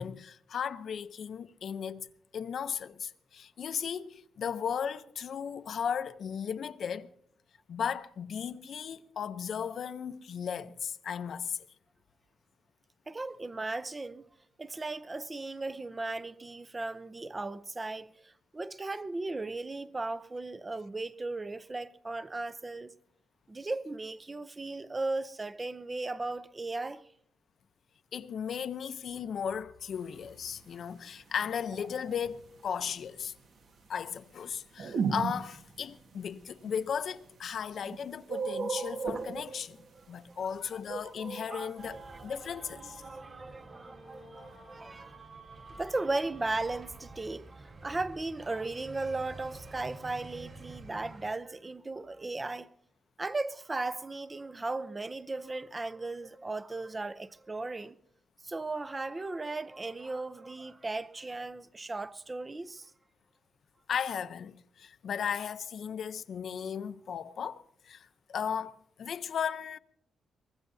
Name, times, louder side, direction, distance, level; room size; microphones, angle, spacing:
voice 1, 0.0-2.1 2.3-7.1 7.7-11.6 28.1-33.3 33.9-39.8 40.1-43.0 63.9-68.7 69.0-69.8, left 7 dB, 65° left, 0.7 m, -36 dB
voice 2, 13.1-14.3 14.6-22.9 23.5-27.0 40.3-40.7 41.5-42.0 42.3-42.5 43.0-45.2 45.8-52.7 53.2-58.0 58.4-62.9, right 2 dB, 25° right, 0.7 m, -37 dB
sound 1, 31.2-32.2 34.8-35.9 36.7-36.8 37.7-38.0 38.3-40.0 40.9-41.8, right 5 dB, 65° right, 1.6 m, -35 dB
sound 2, 41.8-51.3, right 3 dB, 45° right, 4.7 m, -49 dB
23.0 x 20.5 x 2.7 m
cardioid pair, 105°, 0 cm